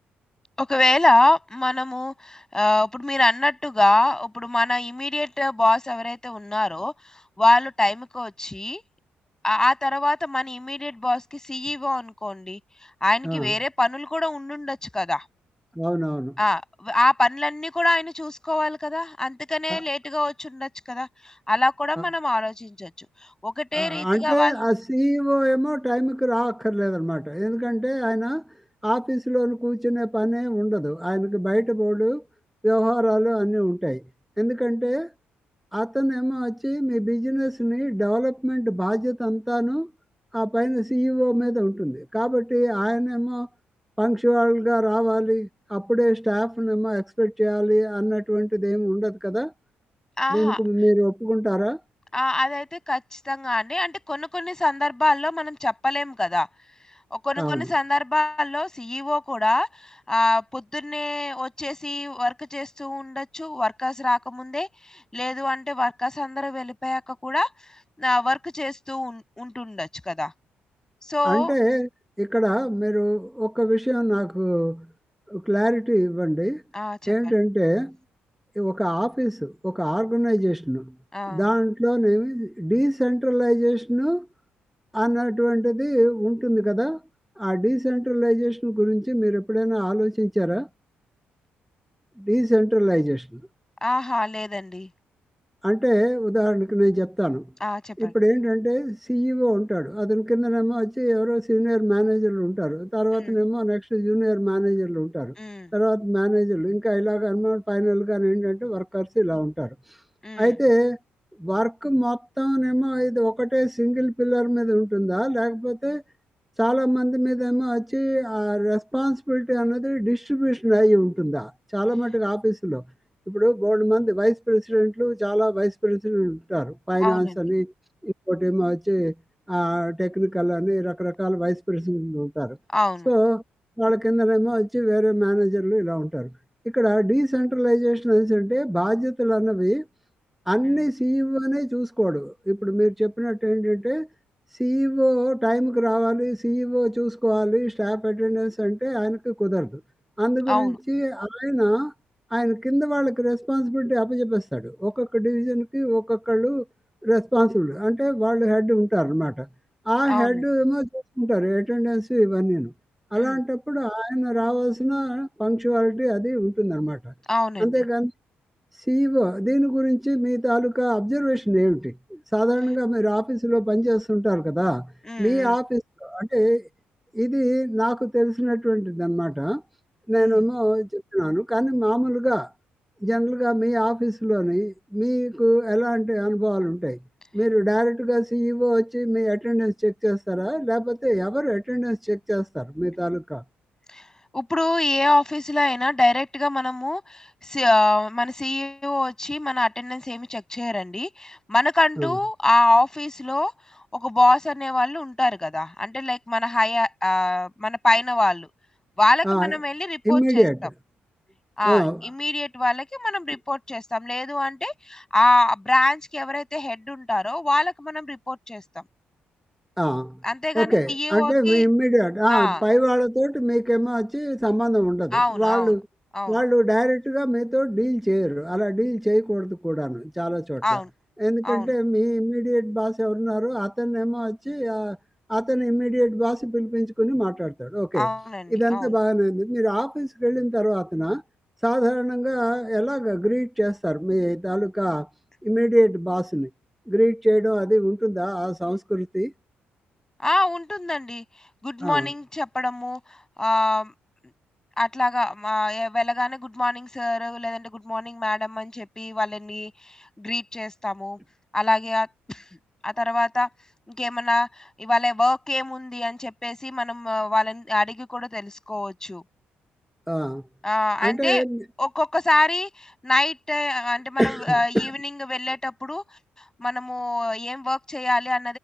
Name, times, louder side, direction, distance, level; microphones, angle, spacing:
voice 1, 0.6-8.8 9.4-12.6 13.0-15.2 16.4-23.1 23.4-24.6 50.2-50.6 52.1-56.5 57.1-67.5 68.0-70.3 71.0-71.5 76.7-77.1 81.1-81.4 93.8-94.9 97.6-98.1 103.1-103.4 105.4-105.7 110.2-110.5 127.0-127.3 132.7-133.1 140.7-140.8 150.5-150.8 160.1-160.4 163.1-163.4 167.3-167.7 175.1-175.6 180.2-180.4 193.9-194.0 194.3-203.5 203.9-208.5 209.0-210.5 211.6-218.8 220.2-221.6 222.3-222.6 225.1-225.7 226.1-226.4 230.6-230.9 231.4-231.7 237.9-238.9 250.2-251.2 251.6-253.0 253.4-253.9 254.8-261.2 261.5-262.4 262.8-263.5 263.9-264.5 264.8-269.2 270.6-271.4 271.8-276.0 276.6-278.6, left 2 dB, 15° left, 6.5 m, -24 dB
voice 2, 13.2-13.5 15.8-16.4 19.7-19.8 22.0-22.1 23.7-28.4 28.8-32.2 32.6-34.0 34.4-35.1 35.7-39.9 40.3-43.5 44.0-49.5 50.3-51.8 57.4-57.7 71.2-71.9 72.2-74.9 75.3-76.6 77.1-78.0 78.6-80.9 81.3-84.3 84.9-87.0 87.4-90.7 92.2-93.4 95.6-97.5 98.0-105.3 105.7-110.0 110.4-111.0 111.4-116.0 116.6-122.8 123.3-127.7 128.0-129.1 129.5-132.6 133.1-133.4 133.8-136.3 136.6-139.9 140.5-144.1 144.5-149.8 150.2-151.9 152.3-156.6 157.0-159.5 159.8-162.7 163.1-167.1 167.6-168.1 168.7-174.9 175.2-176.7 177.1-179.6 180.1-182.5 183.0-187.0 187.3-193.4 202.0-202.2 209.2-209.5 210.0-210.7 211.6-212.0 219.8-220.2 220.5-225.8 226.3-230.8 231.2-235.0 235.3-238.1 238.5-241.2 241.6-245.1 245.4-246.5 246.9-249.3 251.8-252.1 270.1-270.4 271.0-271.6 274.2-274.9, equal, 5° right, 1.0 m, -23 dB
cardioid pair, 80°, 4 cm